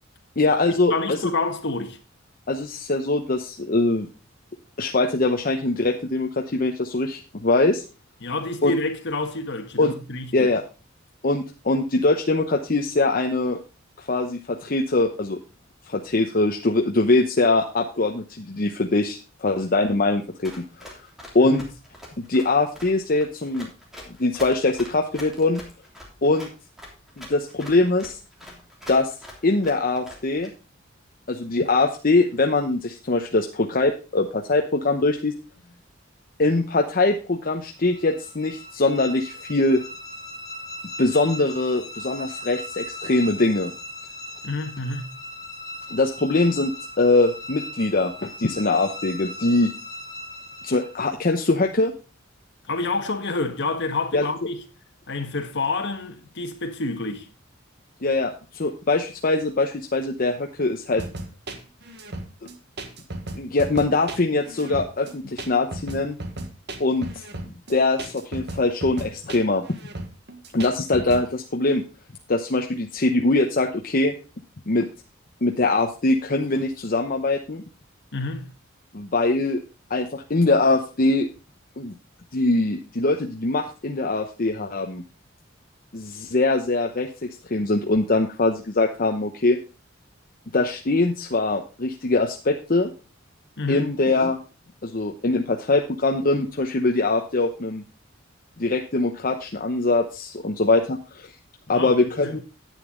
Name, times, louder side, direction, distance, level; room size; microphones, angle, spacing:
voice 1, 0.4-1.2 2.5-4.1 4.8-7.8 8.6-8.7 9.8-9.9 10.3-10.6 11.2-13.6 14.1-15.4 15.9-20.6 21.3-21.6 22.2-23.7 24.2-25.6 26.2-26.5 27.2-28.2 28.9-29.1 29.4-30.5 31.3-35.3 36.4-39.8 41.0-43.7 45.9-46.7 47.0-49.7 50.6-51.9 54.1-54.2 58.0-61.0 63.3-66.2 66.8-67.2 67.7-69.6 70.5-71.8 72.3-74.1 74.7-74.9 75.4-77.6 78.9-79.6 79.9-81.3 81.8-81.9 82.3-85.0 85.9-89.6 90.5-92.9 93.7-94.4 94.8-97.8 98.6-101.3 101.7-102.4, left 2 dB, 45° left, 0.9 m, -22 dB
voice 2, 0.9-2.0 8.2-10.5 21.4-21.5 28.4-28.6 44.4-45.1 52.7-54.6 55.1-57.3 65.2-65.3 65.8-66.0 78.1-78.5 93.6-93.9 101.7-102.4, left 3 dB, 60° left, 1.6 m, -28 dB
Run, 20.4-30.5, left 1 dB, ahead, 3.1 m, -42 dB
sound 1, 37.7-51.1, left 1 dB, 20° left, 2.4 m, -38 dB
sound 2, 61.0-71.3, right 2 dB, 60° right, 1.5 m, -35 dB
10.5 x 8.9 x 3.8 m
head